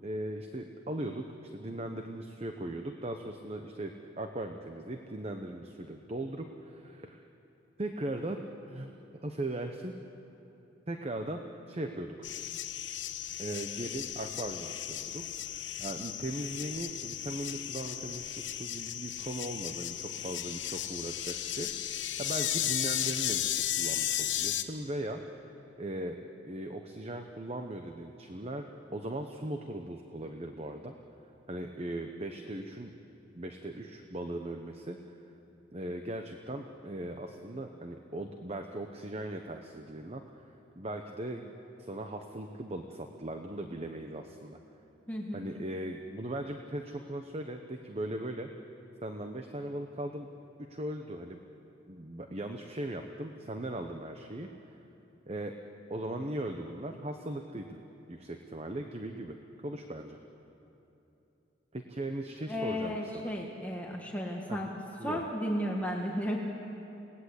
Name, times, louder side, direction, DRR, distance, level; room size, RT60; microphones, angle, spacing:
voice 1, 0.0-7.2 7.8-8.4 8.7-8.9 9.2-9.9 10.9-12.3 13.4-21.9 22.2-25.2 25.8-26.2 26.4-30.9 31.5-32.9 33.3-35.0 35.7-40.4 40.8-41.5 41.8-44.6 45.3-48.5 49.0-50.3 50.7-51.4 51.9-54.7 55.3-55.6 55.9-59.4 59.6-60.2 61.7-63.3 64.5-64.6 65.0-65.2, right 1 dB, 35° right, 5 dB, 1.0 m, -39 dB
sound 1, 12.2-24.6, left 11 dB, 85° left, 1.1 m, -35 dB
voice 2, 45.1-45.4 62.5-64.7 65.0-66.4, equal, 10° left, -1 dB, 1.7 m, -34 dB
29.0 x 19.0 x 8.2 m, 2.9 s
head